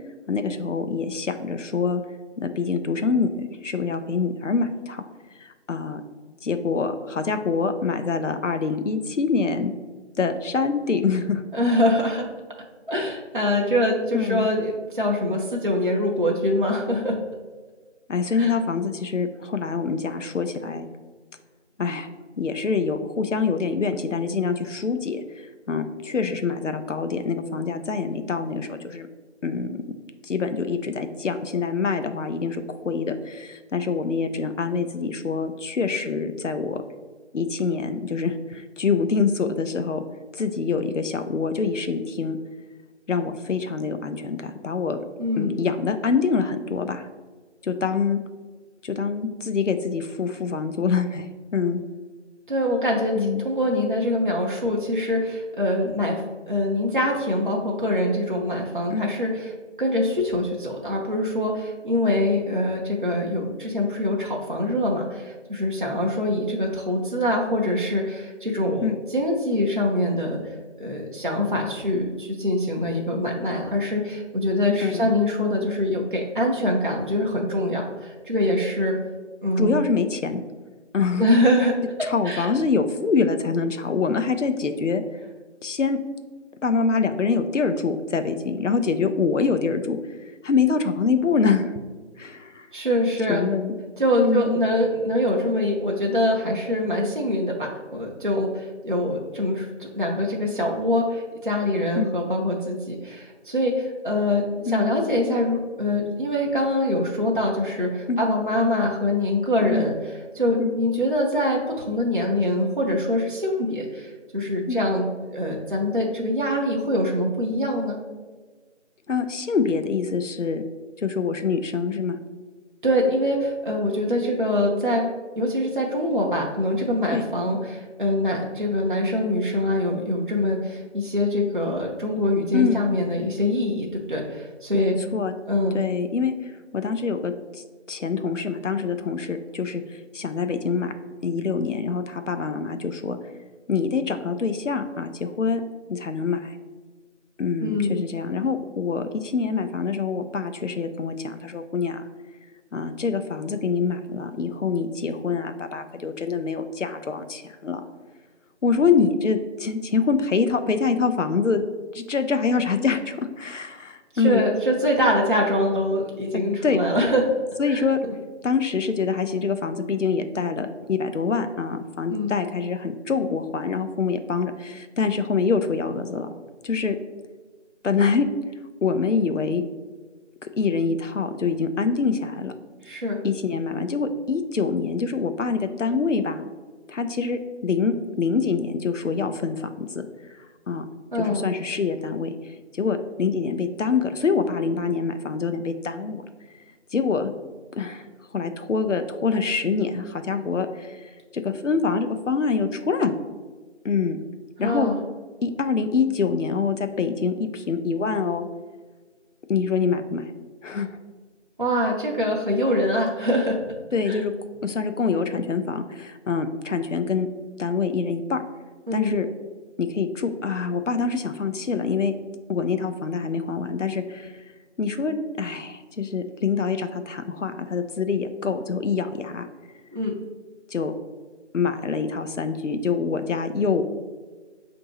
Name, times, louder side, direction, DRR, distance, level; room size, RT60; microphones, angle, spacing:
voice 1, 0.3-2.0 2.4-5.0 5.4-6.0 6.4-9.7 10.2-11.4 14.1-14.5 18.1-20.9 21.8-22.1 22.4-29.1 29.4-29.7 30.2-36.8 37.3-40.0 40.3-42.4 43.1-45.0 45.4-47.1 47.6-48.2 48.8-51.8 53.2-53.4 58.9-59.0 68.8-69.0 74.8-75.1 79.6-80.4 80.9-81.2 82.0-85.0 85.6-86.0 86.6-90.0 90.4-91.7 92.2-92.7 93.3-93.8 94.2-94.6 102.0-102.1 104.7-104.9 108.1-108.2 109.6-109.9 110.6-110.7 114.7-114.8 119.1-120.6 121.0-122.2 127.1-127.2 132.5-132.8 134.7-135.3 135.7-136.3 136.7-140.9 141.2-143.2 143.7-145.6 145.9-146.6 147.4-152.0 152.7-157.8 158.6-161.6 161.9-164.4 166.6-167.1 167.6-168.0 168.4-176.3 176.6-177.0 177.8-178.3 178.8-179.6 180.6-182.5 183.2-186.4 186.9-189.9 190.7-190.8 191.1-192.3 192.7-196.2 196.9-197.3 197.7-198.0 198.3-201.0 201.3-203.1 203.8-204.2 204.6-204.9 205.4-208.5 209.5-210.3 210.6-210.9 213.9-214.3 214.6-217.3 217.6-218.4 218.9-219.3 219.8-222.1 222.5-224.3 224.8-229.5 230.7-230.9 231.5-234.0, left 5 dB, 80° left, 8 dB, 0.6 m, -25 dB
voice 2, 11.5-12.3 12.9-17.2 18.3-18.5 45.2-45.6 52.5-53.1 53.4-70.4 70.8-78.9 79.4-79.7 81.2-82.5 92.7-93.4 94.0-109.9 110.3-118.0 122.8-125.0 125.4-135.0 135.5-135.7 147.6-148.0 164.1-167.3 167.7-168.1 172.1-172.4 182.8-183.2 191.1-191.5 204.6-205.0 211.6-213.6 214.1-214.2 218.9-219.2 229.9-230.2, left 1 dB, 45° right, -2 dB, 0.5 m, -24 dB
6.7 x 2.6 x 3.0 m, 1.4 s
figure-of-eight pair, 175°, 36 cm